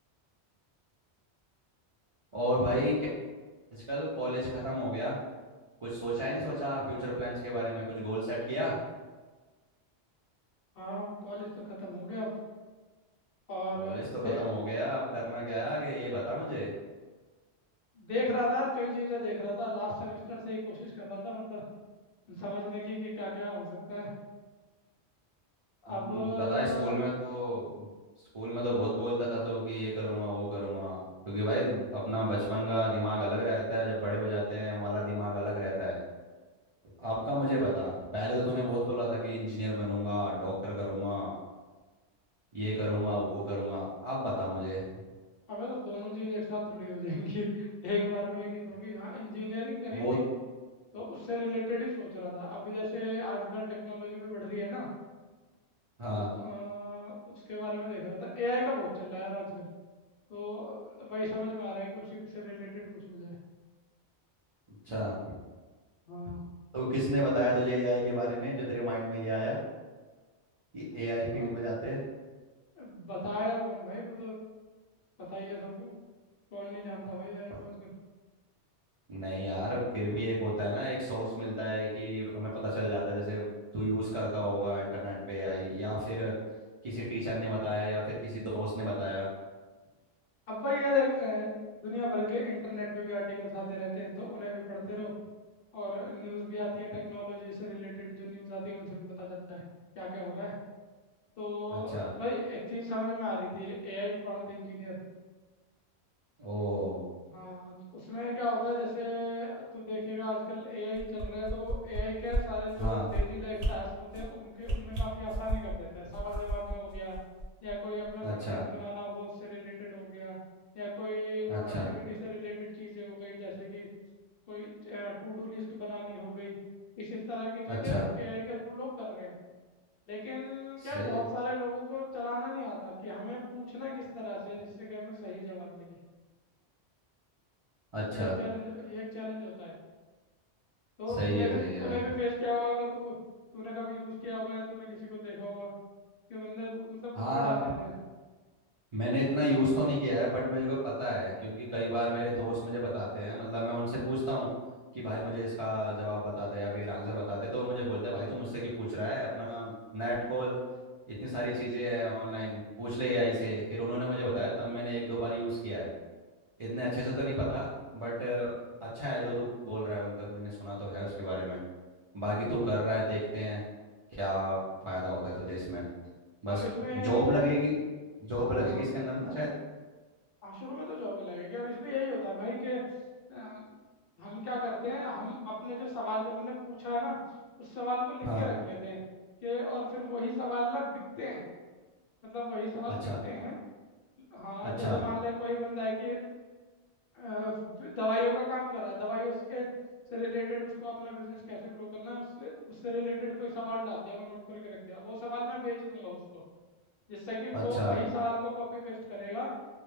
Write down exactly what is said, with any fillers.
और भाई कै- आजकल कॉलेज खत्म हो गया, कुछ सोचा है नहीं सोचा फ्यूचर प्लान्स के बारे में, कुछ गोल सेट किया? हाँ, कॉलेज तो खत्म हो गया अब। और कॉलेज तो दे, खत्म हो गया, अब करना क्या है आगे ये बता मुझे। देख रहा था यार, कई चीज़ें देख रहा था, लास्ट सेमेस्टर से ही कोशिश कर रहा था मतलब समझने की कि क्या क्या हो सकता है अब। हम्म, बता, स्कूल में तो स्कूल में तो बहुत बोलता था तो कि ये करूँगा वो करूँगा, क्योंकि भाई अपना बचपन का दिमाग अलग रहता है, जब बड़े हो जाते हैं हमारा दिमाग अलग रहता है। आपका मुझे बता, पहले तो तूने बहुत बोला था कि इंजीनियर बनूंगा, डॉक्टर करूँगा, ये करूँगा वो करूँगा। अब बता मुझे। अबे तो दोनों चीज़ एक साथ थोड़ी हो जाएंगी एक बार में एक ही तो होगी। हाँ, इंजीनियरिंग करी वो थी तो उससे रिलेटेड ही सोच रहा था। अभी जैसे आजकल टेक्नोलॉजी भी बढ़ रही है ना, तो हाँ। अ, उसके बारे में देख रहा था। एआई का बहुत चल रहा है यार आजकल, तो वही समझ में आ रहा है कि उसी से रिलेटेड कुछ हो जाए। अच्छा, हाँ। तो किसने बताया तुझे एआई के बारे में, जो तेरे माइंड में ये आया कि एआई फील्ड में जाते हैं? बताया कौन भाई, वो तो पता ही है सबको। कौन नहीं जानता भाई एआई को आजकल। नहीं यार, फिर भी एक होता है ना, एक सोर्स मिलता है कि हमें पता चल जाता है, जैसे तू यूज करता होगा इंटरनेट पे एआई, या फिर किसी टीचर ने बताया, या फिर किसी दोस्त ने बताया। अब भाई ये देख, अ, दुनिया भर के इंटरनेट पे भी आर्टिकल्स आते रहते हैं, तो उन्हें भी पढ़ते रहो। और न्यूज़ भी आती है, टेक्नोलॉजी से रिलेटेड जो न्यूज़ आती है उनसे भी पता चलता है क्या क्या हो रहा है। तो अच्छा। भाई एक चीज़ समझ में आ रही थी, एआई प्रॉम्प्ट इंजीनियर। ओ। हाँ, उसमें क्या होता है, जैसे तू देखेगा आजकल एआई चल रहा है, तो एआई के सारे जो हाँ। डेली लाइफ टास्क होते हैं उनके उनमें काफ़ी आसानी कर देता है। सवाल जवाब में हो गया, या कोई अपना अच्छा। कंटेंट बनाना वो उससे रिलेटेड हो गया, या कोई अच्छा। प्रोडक्टिविटी से रिलेटेड चीज़ें हो गई, जैसे कि कोई टू डू लिस्ट बनानी हो गई। इस इस तरह की चीज़ें अच्छा। एआई के थ्रू लोग कर रहे हैं। लेकिन क्या है, सही है। बहुत सारे लोगों को चलाना नहीं आता कि हमें पूछना किस तरह से जिससे कि हमें सही जवाब मिले। ये एक अच्छा। चैलेंज ये एक चैलेंज होता है। तो सही है, तूने भी सही है तूने भाई। भी फेस किया होगा अगर तू तूने कभी यूज़ किया होगा या तूने किसी को देखा होगा कि बंदे पू- मतलब पूछे हाँ, जाते थे। मैंने इतना यूज़ तो नहीं किया है, बट मेरे को पता है, क्योंकि कई बार मेरे दोस्त मुझे बताते हैं, मतलब मैं उनसे पूछता हूँ कि भाई मुझे इसका जवाब बता दे या फिर आंसर बता दे, तो वो मुझे बोलते हैं भाई तू मुझसे क्यों पूछ रहा है, अपना नेट खोल, इतनी सारी चीज़ें हैं ऑनलाइन, पूछ ले एआई से। फिर उन्होंने मुझे बताया, तब मैंने एक दो बार यूज़ किया है। इतने अच्छे से तो नहीं पता, बट अच्छा है जो तू बोल रहा है, मतलब मैंने सुना तो है उसके बारे में। बाकी तू कर रहा है, देखते हैं क्या फ़ायदा होता है तुझे इसमें। अब बस इसमें जॉब लगेगी, जॉब हाँ लगेगी इसके अंदर ना शायद। हाँ, शुरू में तो जॉब ही लगेगी। अब इसमें यही होता है भाई कि अ, हम क्या करते हैं, हम अपने जो सवाल जो हमने पूछा है ना, उस सवाल को लिख के हाँ। रख लेते हैं कि, और फिर वही सवाल ना बिकते हैं। मतलब वही सवाल अच्छा। बिकते हैं। हाँ, जैसे अच्छा। मान ले कोई बंदा है कि अ, दवाइयों का काम कर रहा है, दवाइयों के से रिलेटेड उसको अपना बिजनेस कैसे ग्रो करना है, उससे उससे रिलेटेड कोई सवाल डाल दिया और नोट करके रख दिया, वो सवाल मैं बेच दूंगा उसको, जिससे कि वो अच्छा। वही सवाल को कॉपी पेस्ट करेगा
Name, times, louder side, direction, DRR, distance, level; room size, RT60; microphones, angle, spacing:
voice 1, 2.3-3.0 3.7-5.2 5.8-8.8 13.7-14.0 14.4-16.7 25.9-27.9 28.3-36.0 37.0-41.3 42.5-44.9 49.9-50.2 56.0-56.3 64.8-65.1 66.7-69.6 70.7-72.0 77.5-77.6 79.1-83.4 83.7-86.3 86.8-89.3 101.7-102.1 106.4-107.0 112.8-113.0 118.2-118.6 121.5-121.9 127.7-128.1 130.8-131.2 137.9-138.3 141.2-142.0 147.1-147.6 148.9-154.5 154.9-160.6 161.1-165.9 166.6-167.7 167.9-168.5 168.8-171.6 172.1-173.6 174.1-175.8 176.4-176.6 176.9-177.8 178.2-179.5 188.2-188.5 193.0-193.2 194.6-195.0 207.5-208.0, equal, 55° right, -9 dB, 0.3 m, -32 dB
voice 2, 10.8-12.3 13.5-14.4 17.9-21.6 22.3-24.1 25.8-27.0 45.5-50.2 50.9-54.9 56.1-59.7 60.3-63.3 66.1-66.4 71.3-71.5 72.8-74.4 75.2-76.0 76.5-77.9 90.5-91.5 91.8-95.1 95.7-99.6 99.9-100.5 101.4-105.0 107.3-117.2 117.6-120.4 120.7-123.9 124.5-126.6 127.0-129.3 130.1-136.0 138.1-139.7 141.0-143.1 143.5-145.7 146.3-147.9 176.5-177.5 178.4-178.8 180.4-182.8 183.3-183.7 184.2-187.2 187.6-189.0 189.4-191.4 192.2-193.5 194.3-196.2 197.1-199.7 200.1-206.4 207.1-209.5, left 1 dB, 60° left, -4 dB, 0.8 m, -36 dB
sound 1, 110.9-112.0 112.3-112.4 112.7-113.2 113.6-113.7 114.1-114.3 114.6-115.7 116.1-117.7 118.1-118.2, right 1 dB, 80° right, 0.9 m, -32 dB
2.2 x 2.0 x 3.1 m, 1.3 s
omnidirectional pair, 1.2 m